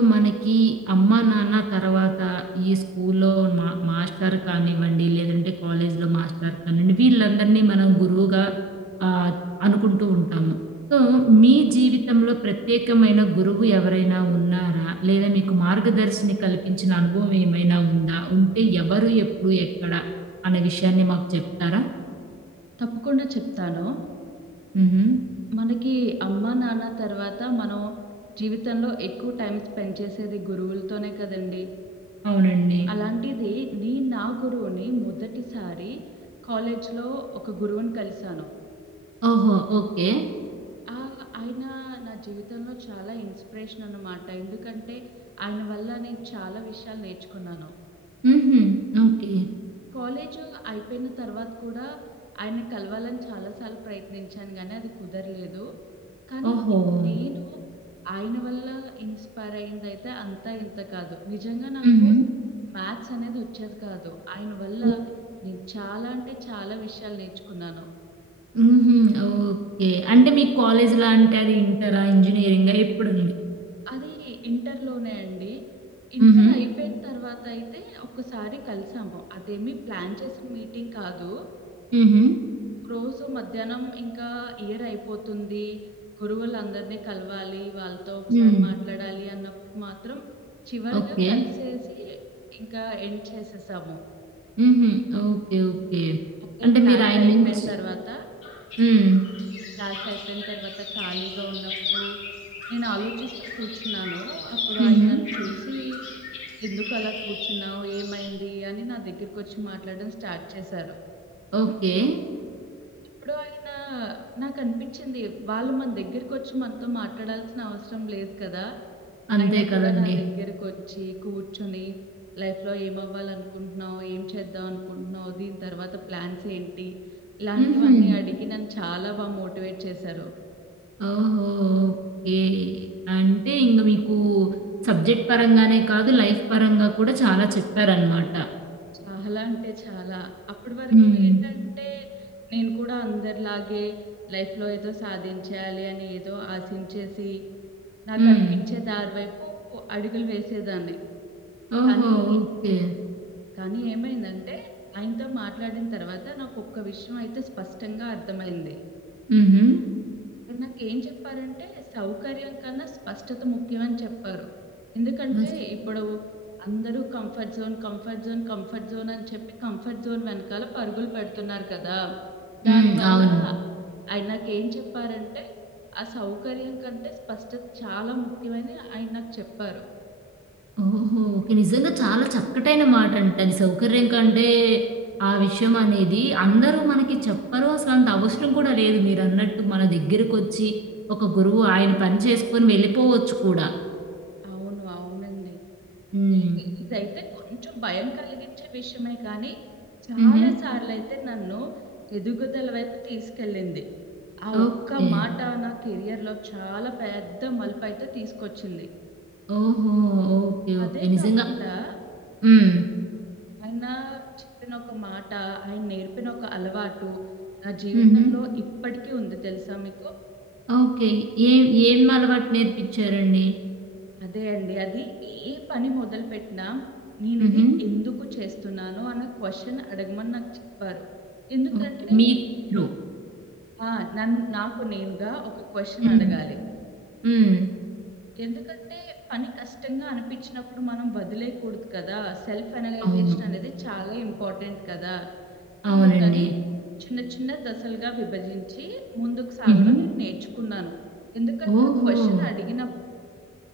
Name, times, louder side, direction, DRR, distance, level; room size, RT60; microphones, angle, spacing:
voice 1, 0.0-8.5 9.0-10.6 10.9-20.0 20.4-21.9 24.7-25.2 32.2-32.9 39.2-40.3 48.2-49.5 56.4-57.2 61.8-62.2 64.8-64.9 68.5-73.3 76.2-76.6 81.9-82.4 88.3-88.8 90.9-91.4 94.6-96.2 96.6-97.7 98.8-99.3 104.8-105.2 111.5-112.2 119.3-120.2 127.6-128.2 131.0-132.0 132.2-134.5 134.8-138.5 140.9-141.4 148.2-148.6 151.7-152.9 159.3-159.9 165.3-165.5 172.6-173.5 180.8-184.8 185.2-190.7 191.1-193.7 196.1-196.6 200.2-200.6 204.5-204.7 205.0-205.2 209.5-211.5 212.4-212.9 217.9-218.4 220.7-223.5 227.4-227.8 231.7-231.8 232.1-232.4 232.7-232.9 236.0-236.4 237.2-237.7 243.0-243.4 245.8-246.5 249.6-250.1 251.7-252.5, right 3 dB, 75° right, 7 dB, 0.6 m, -19 dB
voice 2, 22.8-24.0 25.5-27.9 28.4-31.7 32.9-36.0 36.4-38.5 40.9-45.0 45.4-47.7 49.9-52.0 52.4-55.7 56.3-56.6 56.9-57.6 58.0-62.1 62.7-65.0 65.4-67.9 73.9-75.6 76.1-81.4 82.8-85.8 86.2-90.2 90.7-92.2 92.5-94.0 96.6-98.2 99.8-102.2 102.7-106.0 106.6-111.0 113.2-118.8 119.4-121.9 122.4-127.0 127.4-130.3 139.0-140.9 141.2-142.1 142.5-143.9 144.3-147.4 148.0-148.4 148.7-151.0 151.9-152.4 153.6-158.8 160.5-164.5 164.9-166.2 166.6-172.1 172.6-173.5 174.1-175.5 175.9-179.8 194.4-195.6 196.3-196.6 196.9-199.6 200.1-201.7 202.1-203.8 204.4-208.9 210.8-212.0 213.6-214.2 214.6-217.2 217.6-218.5 218.8-220.1 224.2-226.8 227.2-230.4 230.8-231.0 231.5-232.3 233.8-236.6 238.4-245.3 245.8-246.5 247.0-250.9 251.3-252.9, right 2 dB, 45° right, 6 dB, 0.9 m, -31 dB
sound 1, 98.4-108.3, left 5 dB, 60° left, 2.2 m, -34 dB
25.5 x 16.0 x 2.5 m, 2.7 s
head